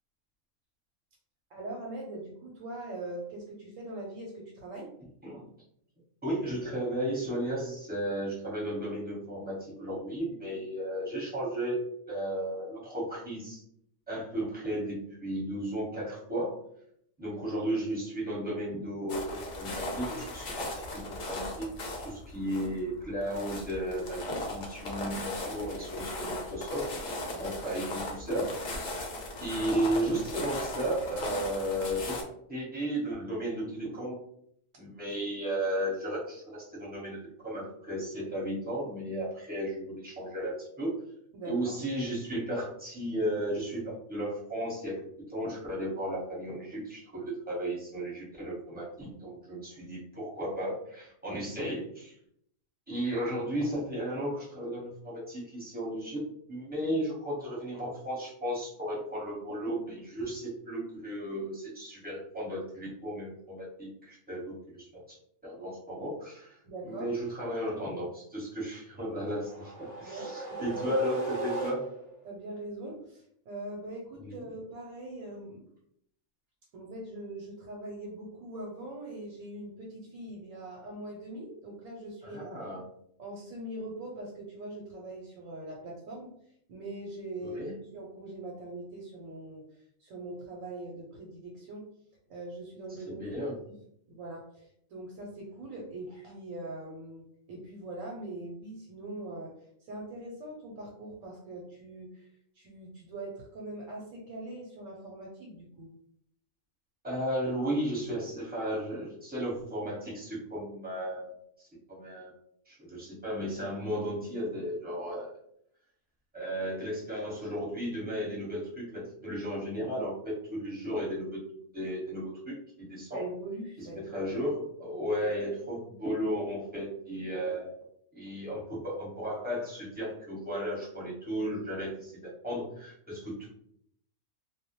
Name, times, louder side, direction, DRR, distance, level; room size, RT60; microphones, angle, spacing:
voice 1, 1.5-4.9 27.3-27.8 41.3-41.7 51.2-51.4 66.6-67.1 70.0-71.0 72.2-75.6 76.7-82.7 83.2-86.3 86.7-87.6 87.9-91.9 92.3-93.8 94.1-99.5 99.8-102.3 102.5-105.9 119.9-120.0 123.1-124.1 125.0-125.2, right 2 dB, 80° right, -2 dB, 1.0 m, -42 dB
voice 2, 6.2-11.8 12.1-13.6 14.1-16.6 17.2-21.0 21.3-21.7 22.0-26.9 27.4-28.9 29.4-32.2 32.5-34.2 34.8-37.2 37.4-40.9 41.4-52.1 52.9-56.2 56.5-65.2 65.4-66.6 66.8-71.9 74.2-74.5 82.2-82.8 87.4-87.8 93.1-93.6 107.0-112.3 112.7-115.3 116.3-121.4 121.7-123.3 123.8-127.7 128.1-133.5, equal, 10° right, -7 dB, 0.8 m, -34 dB
sound 1, 19.1-32.2, left 1 dB, 55° left, 0.5 m, -38 dB
sound 2, 69.2-72.3, right 2 dB, 60° right, 0.4 m, -38 dB
2.2 x 2.1 x 2.8 m, 0.70 s
omnidirectional pair, 1.4 m